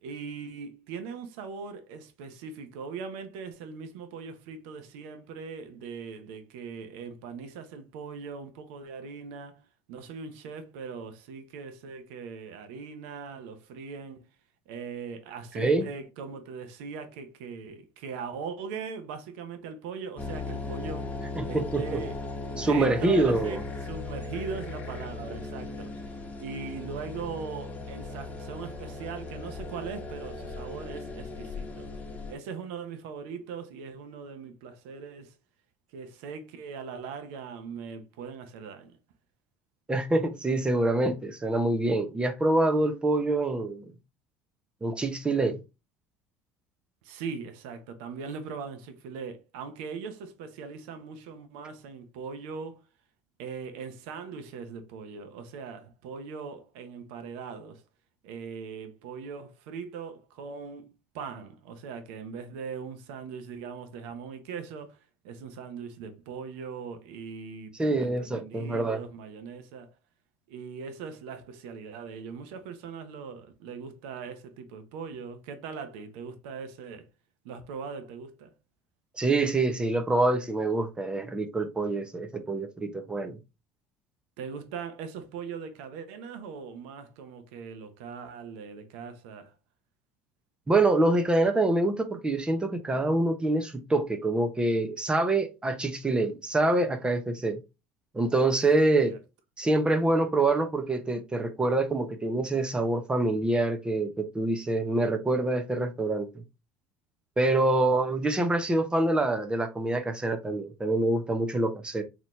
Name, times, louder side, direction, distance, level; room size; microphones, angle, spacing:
voice 1, 0.0-9.6 9.9-14.3 14.7-21.1 21.5-22.2 22.5-26.1 26.4-31.9 32.3-35.3 35.9-39.0 47.0-52.8 53.4-57.8 58.2-65.0 65.2-69.9 70.5-77.0 77.4-78.5 84.4-89.5 99.0-99.2, right 5 dB, 85° right, 0.9 m, -40 dB
voice 2, 15.5-15.9 21.3-22.0 22.6-23.6 39.9-43.9 44.8-45.6 67.8-69.0 79.2-83.4 90.7-97.6 98.1-99.2 99.6-106.3 107.4-112.0, right 2 dB, 15° right, 0.8 m, -26 dB
sound 1, 20.2-32.3, left 3 dB, 20° left, 1.2 m, -37 dB
4.3 x 2.9 x 3.2 m
supercardioid pair, 115°, 6 cm